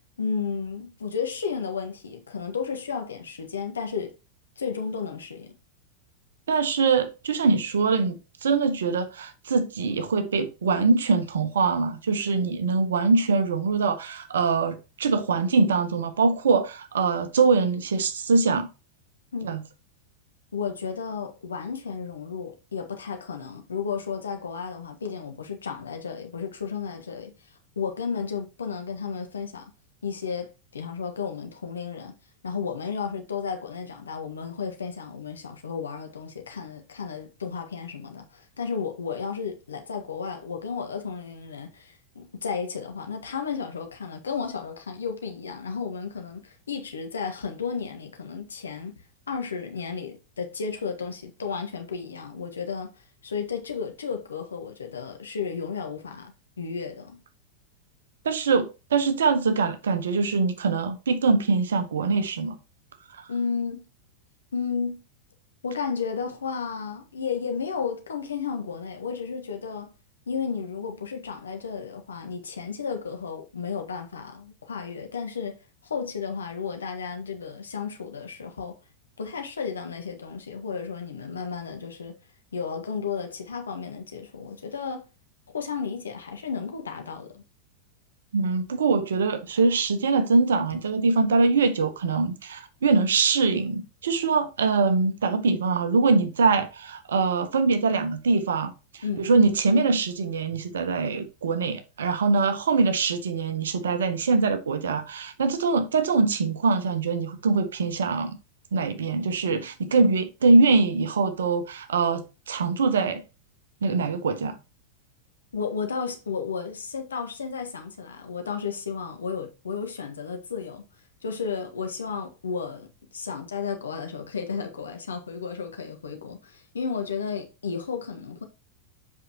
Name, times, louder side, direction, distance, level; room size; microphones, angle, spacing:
voice 1, 0.2-4.1 4.6-5.5 19.3-19.5 20.5-29.7 30.0-32.1 32.4-49.0 49.3-52.9 53.2-57.2 63.3-63.9 64.5-65.0 65.6-69.9 70.3-75.6 75.8-78.8 79.2-82.2 82.5-85.1 85.5-87.4 99.0-99.3 115.5-120.8 121.2-128.5, left 6 dB, 70° left, 1.5 m, -33 dB
voice 2, 6.5-18.7 19.4-19.6 58.2-62.6 63.2-63.3 88.3-108.4 108.7-113.2 113.8-114.6, right 4 dB, 65° right, 1.1 m, -23 dB
7.8 x 5.6 x 3.0 m
figure-of-eight pair, 90°, 0 cm